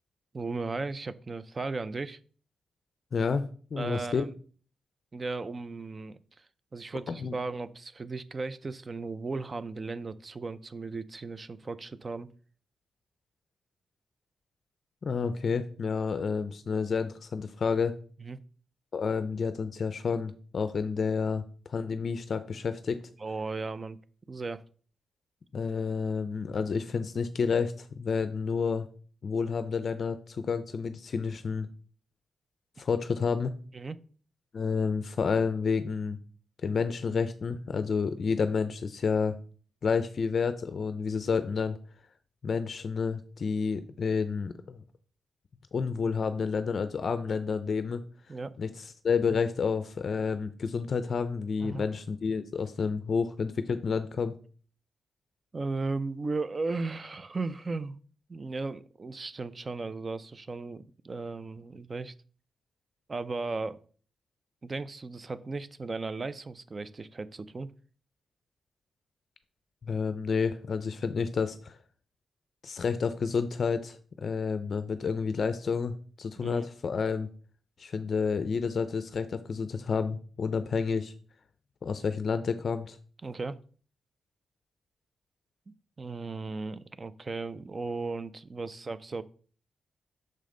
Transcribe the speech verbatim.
Romeo, hi, ich habe eine Frage an dich. Ja, was geht? Ähm, ja, um, also ich wollte dich fragen, ob es für dich gerecht ist, wenn nur wohlhabende Länder Zugang zum medizinischen Fortschritt haben. Ah, okay, ja, ähm, ist eine sehr interessante Frage. Mhm. Vor allem, die hat uns ja schon auch in der Pandemie stark beschäftigt. Oh ja, Mann, sehr. Ähm, also ich finde es nicht gerecht, wenn nur wohlhabende Länder Zugang zum medizinischen Fortschritt haben. Mhm. Ähm, vor allem wegen den Menschenrechten. Also jeder Mensch ist ja gleich viel wert und wieso sollten dann Menschen, ne, die in unwohlhabenden Ländern, also armen Ländern leben, Ja. nicht dasselbe Recht auf ähm, Gesundheit haben wie Mhm. Menschen, die jetzt aus einem hochentwickelten Land kommen. Ähm, ja, äh, ja, das stimmt schon, also da hast du schon ähm, recht. Aber denkst du, das hat nichts mit einer Leistungsgerechtigkeit zu tun? Ähm, nee, also ich finde nicht, dass das Recht auf Gesundheit ähm, mit irgendwie Leistung zu tun hat. Mhm. Vor allem, ich finde, jeder sollte das Recht auf Gesundheit haben, unabhängig aus welchem Land er kommt. Okay. Mm, okay, und was sagst du?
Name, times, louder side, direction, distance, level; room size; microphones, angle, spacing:
voice 1, 0.3-2.2 3.8-4.3 5.1-6.2 6.7-12.3 18.2-18.4 23.2-24.0 24.3-24.6 33.7-34.0 48.3-48.6 51.6-51.8 55.5-58.0 58.3-62.1 63.1-63.8 64.6-67.7 76.4-76.7 83.2-83.6 86.0-89.2, right 3 dB, 35° right, 0.4 m, -36 dB
voice 2, 3.1-3.4 3.7-4.2 7.1-7.3 15.0-18.0 18.9-21.4 21.7-23.0 25.5-28.9 29.2-31.7 32.8-33.5 34.5-36.2 36.6-39.4 39.8-41.8 42.4-44.8 45.7-48.0 48.6-54.3 69.8-71.8 72.6-77.3 77.8-81.1 81.8-83.0, left 5 dB, 50° left, 0.4 m, -30 dB
6.5 x 5.2 x 3.8 m
cardioid pair, 100°, 0 cm